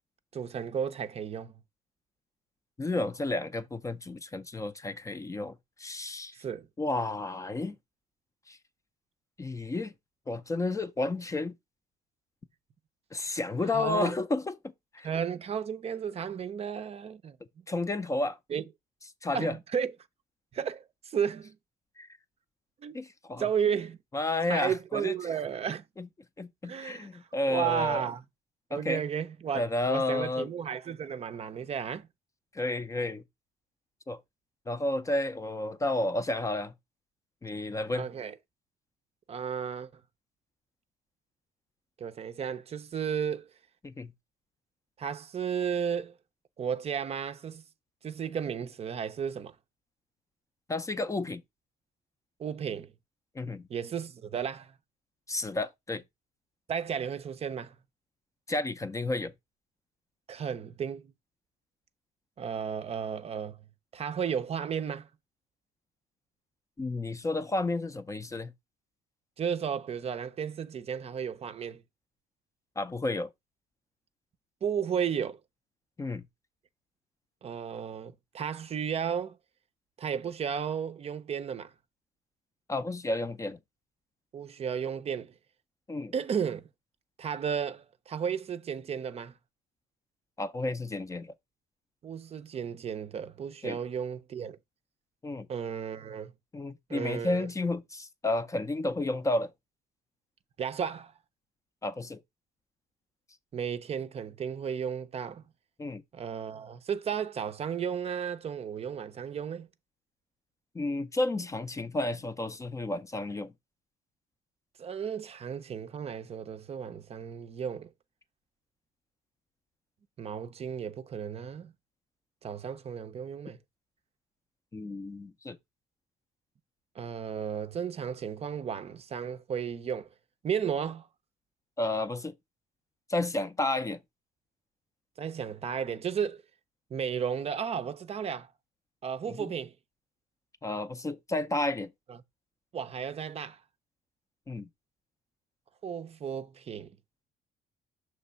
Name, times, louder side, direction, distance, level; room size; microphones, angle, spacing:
voice 1, 0.3-1.5 6.3-6.7 13.7-14.1 15.0-17.4 18.5-18.6 19.3-19.9 20.5-21.5 22.8-23.0 23.4-24.0 24.5-25.8 26.6-27.1 27.5-28.2 28.7-32.1 37.9-38.3 39.3-40.0 42.0-43.5 45.0-46.2 46.6-47.6 48.0-49.5 52.4-52.9 53.7-54.7 56.7-57.7 60.3-61.1 62.4-63.6 63.9-65.1 69.4-71.8 74.6-75.4 77.4-79.4 80.0-81.7 84.3-85.3 86.1-86.7 87.2-89.3 92.0-94.6 95.5-96.3 96.9-97.5 100.6-101.1 103.5-105.4 106.1-109.7 114.8-117.9 120.2-121.7 122.4-123.6 127.0-130.1 130.4-131.1 135.2-136.4 136.9-138.5 139.0-139.7 142.7-143.6 145.8-146.9, right 7 dB, 35° right, 0.5 m, -33 dB
voice 2, 2.8-6.3 6.8-7.8 8.5-8.6 9.4-9.9 10.3-11.6 13.1-15.1 17.7-18.4 19.2-19.6 22.0-22.1 22.9-23.5 24.1-25.2 26.0-26.1 26.4-28.0 28.7-29.0 29.5-30.5 32.5-33.2 34.1-34.2 34.7-36.7 37.4-38.1 43.8-44.1 50.7-51.4 53.3-53.7 55.3-56.0 58.5-59.3 66.8-68.5 72.8-73.3 76.0-76.3 82.7-83.6 85.9-86.1 90.4-91.3 93.6-93.8 95.2-95.5 96.5-99.5 101.8-102.2 105.8-106.0 110.7-113.5 124.7-125.6 131.8-132.3 133.1-134.0 139.3-139.5 140.6-141.9 144.5-144.7, left 2 dB, 20° left, 0.5 m, -31 dB
6.0 x 3.2 x 5.4 m
cardioid pair, 110°, 17 cm